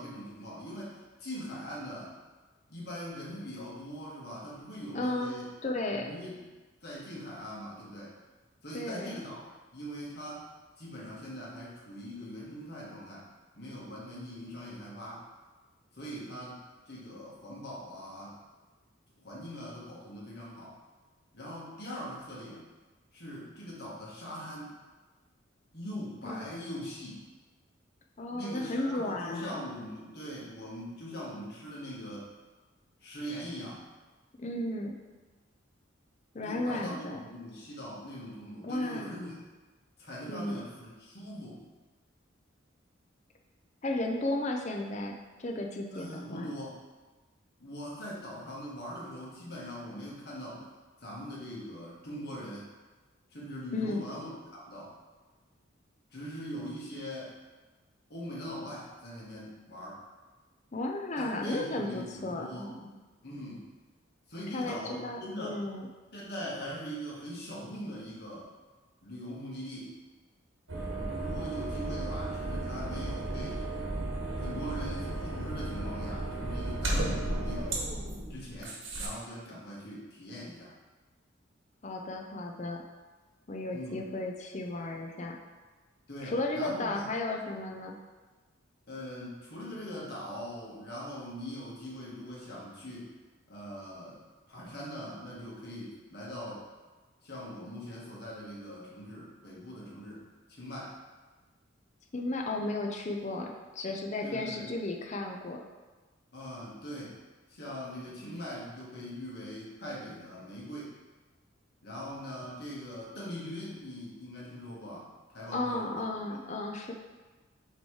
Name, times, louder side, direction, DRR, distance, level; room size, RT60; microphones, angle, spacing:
voice 1, 0.0-2.2 2.7-5.5 5.9-6.4 6.8-8.2 8.6-10.5 10.8-13.3 13.6-15.2 15.9-18.4 19.2-20.7 21.3-22.6 23.1-24.7 25.7-27.3 28.3-32.3 33.0-33.9 36.4-39.4 40.0-41.6 45.9-46.8 47.6-50.6 51.0-52.7 53.3-54.9 56.1-57.4 58.1-60.0 61.2-62.7 63.2-63.7 64.3-65.6 66.1-68.5 69.0-70.0 71.1-73.7 74.4-77.8 78.3-80.7 83.7-84.1 86.1-87.1 88.9-93.1 93.5-96.6 97.2-100.2 100.5-101.0 104.2-104.7 106.3-107.2 107.5-110.9 111.8-116.3, equal, 55° left, -5 dB, 1.7 m, -42 dB
voice 2, 4.9-5.3 5.6-6.1 8.7-9.2 26.2-26.4 28.2-29.5 34.4-34.9 36.3-37.2 38.6-39.1 40.3-40.6 43.8-46.5 53.7-54.0 60.7-62.8 64.5-65.9 81.8-82.8 83.5-85.4 86.2-88.0 102.1-105.6 115.5-116.9, left 2 dB, 35° left, 2 dB, 0.6 m, -34 dB
sound 1, 70.7-79.1, right 1 dB, 75° right, 1.2 m, -34 dB
6.6 x 3.2 x 4.8 m, 1.3 s
head